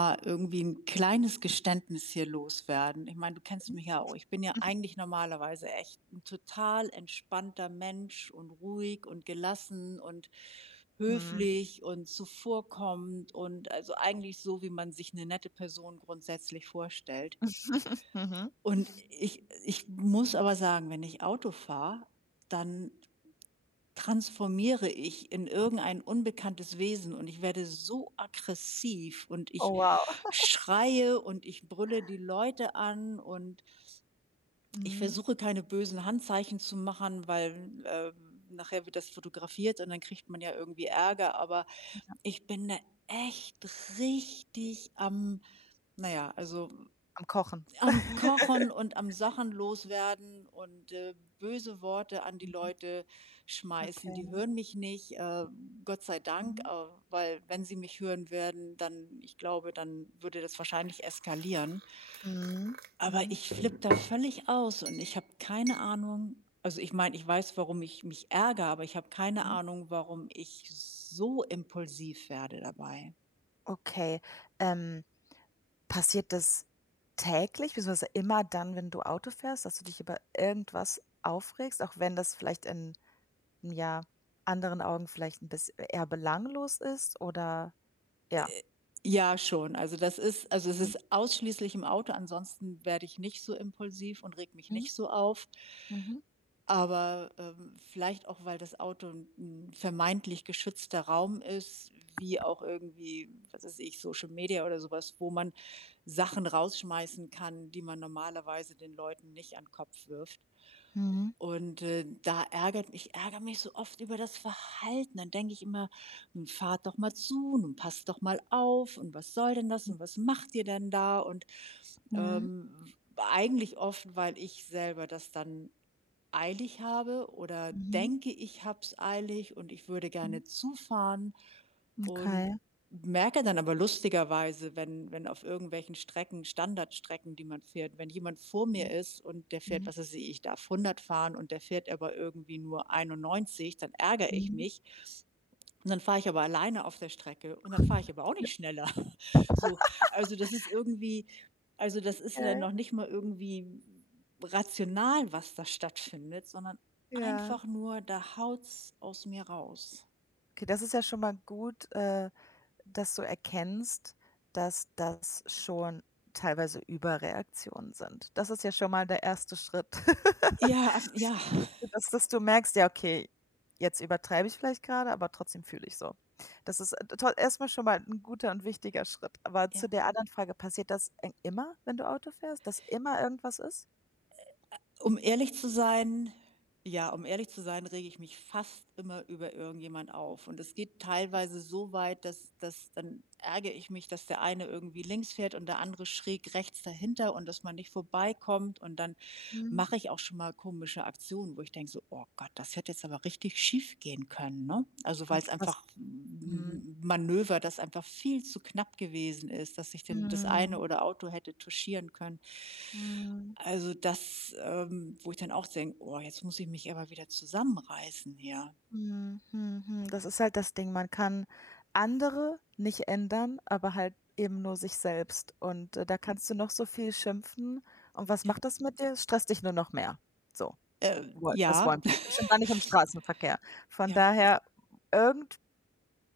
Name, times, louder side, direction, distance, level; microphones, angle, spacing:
voice 1, 0.0-17.3 18.6-22.0 22.5-22.9 24.0-33.6 33.9-34.0 34.8-42.8 43.1-45.7 46.0-46.9 47.8-51.1 51.4-62.5 63.0-73.1 88.3-88.6 89.0-96.1 96.7-101.9 102.2-110.4 110.6-110.8 111.4-125.7 126.3-131.6 132.1-132.5 132.9-145.2 145.8-149.4 149.6-151.5 151.8-154.0 154.4-156.8 157.2-160.0 170.6-171.8 179.7-179.8 182.8-182.9 185.0-186.4 186.9-213.3 213.6-218.7 228.5-228.6 231.0-232.8 234.1-234.2, right 2 dB, 30° right, 7.2 m, -35 dB
voice 2, 11.1-11.5 17.4-18.5 29.6-30.3 34.7-35.1 47.2-48.7 52.4-52.5 54.1-54.4 56.4-56.7 62.2-62.8 63.1-63.3 69.4-69.6 73.7-75.0 75.9-76.6 77.2-83.0 83.6-84.0 84.5-87.7 88.3-88.5 90.8-90.9 94.7-94.9 95.9-96.2 110.9-111.3 119.9-120.0 122.1-122.5 127.7-128.1 130.2-130.4 132.0-132.6 138.8-138.9 139.7-139.9 144.3-144.6 147.7-148.0 148.4-148.5 149.3-150.1 150.4-150.7 152.4-152.7 157.1-157.6 160.6-162.5 162.9-164.0 164.5-166.0 166.3-171.3 172.1-173.3 173.8-176.1 176.4-179.2 179.4-183.8 199.5-199.8 205.3-205.4 206.4-206.8 210.1-210.8 212.9-213.5 218.9-230.2 230.6-230.7 231.4-234.6 235.1-235.6, left 2 dB, 15° left, 4.3 m, -33 dB
sound 1, 60.6-62.9 63.5-64.2 64.9-65.2 65.7-65.9, right 3 dB, 45° right, 2.9 m, -37 dB
head